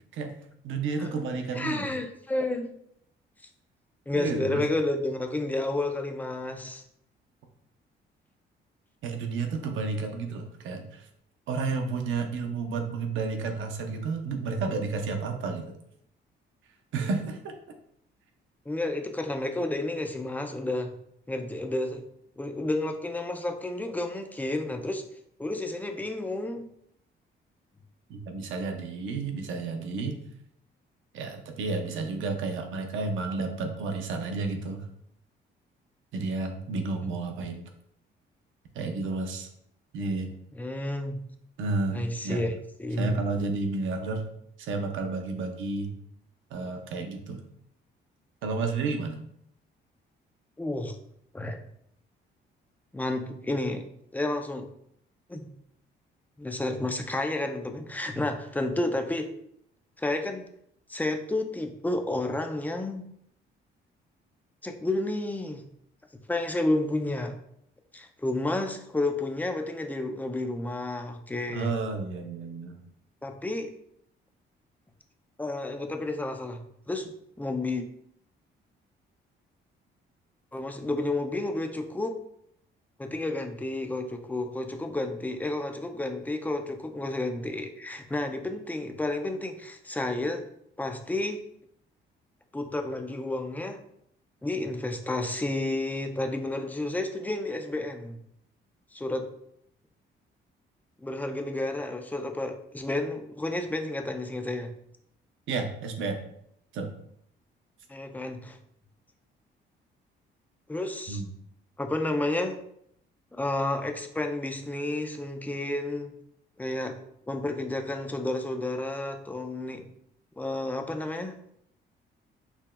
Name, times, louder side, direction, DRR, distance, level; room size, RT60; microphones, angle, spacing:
voice 1, 0.6-1.9 4.1-4.6 9.0-11.1 11.5-15.7 16.9-17.6 28.1-30.2 31.1-34.9 36.1-37.6 38.7-39.5 39.9-40.3 41.6-42.4 43.0-44.3 44.6-45.9 46.5-47.4 48.4-49.2 71.5-72.8 105.5-106.2 106.7-106.9 111.1-111.3, right 3 dB, 80° right, 5 dB, 0.6 m, -31 dB
voice 2, 1.5-2.7 4.1-6.8 18.7-20.9 21.3-22.0 22.4-25.0 25.4-26.7 40.5-41.2 41.9-42.5 42.8-43.2 50.6-51.0 51.3-51.6 52.9-53.8 54.1-54.7 55.3-55.5 56.4-59.3 60.0-60.5 60.9-63.1 64.6-65.6 66.1-67.4 67.9-71.8 73.2-73.7 75.4-77.9 80.5-82.2 83.0-90.4 90.8-91.4 92.5-93.8 94.4-98.2 98.9-99.3 101.0-104.7 107.9-108.6 110.7-111.2 111.8-112.6 113.3-116.1 116.6-117.0 117.3-119.9 120.4-121.4, left 2 dB, 10° left, 5 dB, 0.4 m, -31 dB
5.7 x 2.2 x 2.2 m, 0.72 s
cardioid pair, 90°, 20 cm